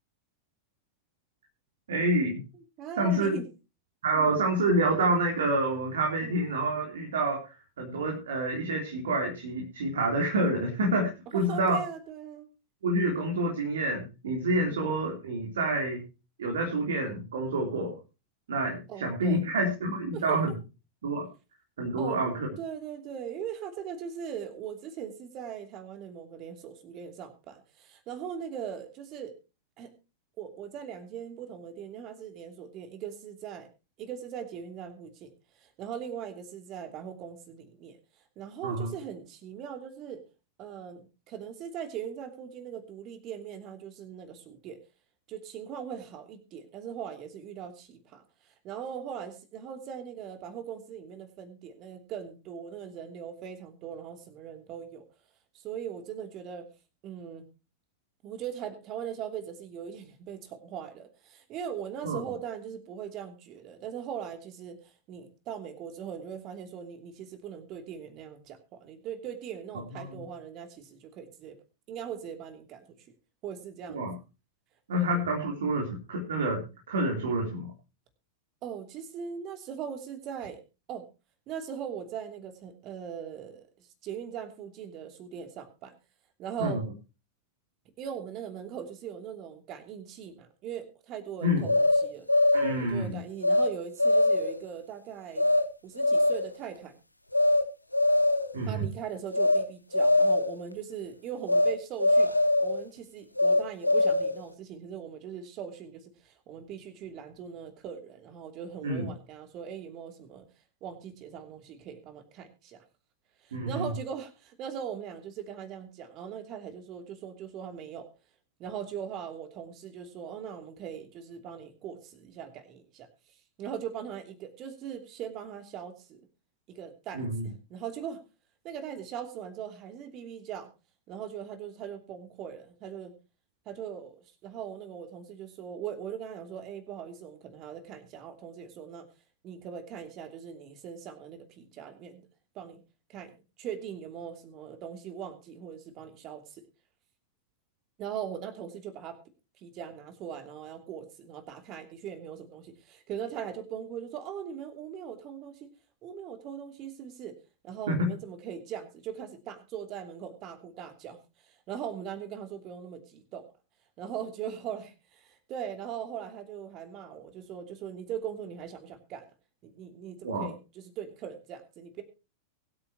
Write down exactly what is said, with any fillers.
哎，上次还有上次聊到那个我们咖啡厅，然后遇到很多呃一些奇怪奇奇葩的客人，不知哦，对道啊，对啊，过去的工作经验。你之前说你在有在书店工作过，那哦，想必应对。该是会遇到很多很多奥哦，客。对对对，因为他这个就是我之前是在台湾的某个连锁书店上班，然后那个就是，哎，我我在两间不同的店，因为它是连锁店，一个是在一个是在捷运站附近，然后另外一个是在百货公司里面，然后就是啊很奇妙，就是呃，可能是在捷运站附近那个独立店面，它就是那个书店，就情况会好一点，但是后来也是遇到奇葩。然后后来是，然后在那个百货公司里面的分店，那个更多，那个人流非常多，然后什么人都有，所以我真的觉得，嗯，我觉得台台湾的消费者是有一点点被宠坏了，因为我那时候嗯当然就是不会这样觉得，但是后来其实你到美国之后，你就会发现说你，你其实不能对店员那样讲话，你对对店员那种态度的话，人家其实就可以直接，应该会直接把你赶出去，或者是这样子，哇，那他对。当初说了什客那个客人说了什么？哦，其实那时候是在哦，那时候我在那个城呃捷运站附近的书店上班，然后嗯因为我们那个门口就是有那种感应器嘛，因为太多人偷嗯东西了，我们就有感应嗯器。然后有一次就是有一个大概五十几岁的太太，她离嗯开的时候就有哔哔叫，然后我们就是因为我们被受训，我们其实我当然也不想理那种事情，可是我们就是受训，就是我们必须去拦住那个客人，然后就很委婉嗯跟他说，哎，有没有什么忘记结账的东西可以帮忙看一下？然后结嗯果那时候我们俩就是跟他这样讲，然后那个太太就说就说就说他没有，然后结果后来我同事就说哦，那我们可以就是帮你过磁一下，感应一下，然后就帮他一个就是先帮他消磁一个袋子，嗯然后结果那个袋子消磁完之后还是哔哔叫，然后结果他就他就崩溃了，他就他就，然后那个我同事就说，我我就跟他讲说，哎，不好意思，我们可能还要再看一下。然后我同事也说，那你可不可以看一下，就是你身上的那个皮夹里面的，帮你看，确定有没有什么东西忘记，或者是帮你消磁。然后我那同事就把他皮皮夹拿出来，然后要过磁，然后打开，的确也没有什么东西。可是那太太就崩溃，就说：“哦，你们屋没有偷东西，屋没有偷东西，是不是？然后你们怎么可以这样子？”就开始大坐在门口大哭大叫。然后我们当时就跟他说：“不用那么激动啊。”然后就后来，对，然后后来他就还骂我，就说：“就说你这个工作你还想不想干啊？你你你怎么可哇以就是对你客人这样子？你别。”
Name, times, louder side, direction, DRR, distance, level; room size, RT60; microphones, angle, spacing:
voice 1, 1.9-2.4 3.0-3.4 4.0-11.8 12.8-16.0 16.4-17.9 18.5-20.5 21.0-21.3 21.8-22.3 38.6-38.9 62.0-62.2 69.9-70.2 73.9-74.1 74.9-76.6 76.9-77.7 86.6-86.8 91.4-91.7 92.5-93.2 98.5-98.9 108.8-109.1 113.5-113.9 127.1-127.5 157.9-158.1 170.2-170.5, right 1 dB, 65° right, 0 dB, 3.6 m, -28 dB
voice 2, 2.5-3.4 4.1-4.4 6.2-6.4 11.3-12.5 14.7-14.8 18.9-19.4 20.1-20.4 22.0-22.2 22.6-29.3 29.8-29.9 30.4-33.7 34.0-35.3 35.6-38.0 38.4-40.2 40.6-44.8 45.3-55.0 55.5-56.7 57.0-57.4 58.2-71.5 71.9-73.0 73.4-74.1 74.9-75.4 78.6-80.6 80.9-81.1 81.5-85.9 86.4-86.8 88.0-95.5 95.8-97.0 98.7-102.3 102.6-110.5 110.8-112.8 113.4-118.1 118.6-123.1 123.6-126.2 126.7-128.2 128.6-130.7 131.1-133.1 133.7-139.0 139.4-142.3 142.5-142.8 143.1-143.3 143.6-146.6 148.0-149.2 149.6-155.7 156.0-157.4 157.6-161.2 161.7-163.5 164.0-169.2 169.6-172.0, right 8 dB, 35° right, 7 dB, 2.9 m, -40 dB
sound 1, 91.7-92.8 93.4-93.7 94.0-94.6 95.4-95.6 96.0-96.5 97.3-97.6 97.9-98.6 99.3-99.6 99.9-100.5 101.5-101.7 102.0-102.8 103.4-104.4, left 1 dB, 85° left, 1.0 m, -23 dB
23.0 x 8.9 x 3.0 m, 0.30 s
figure-of-eight pair, 90°, 0 cm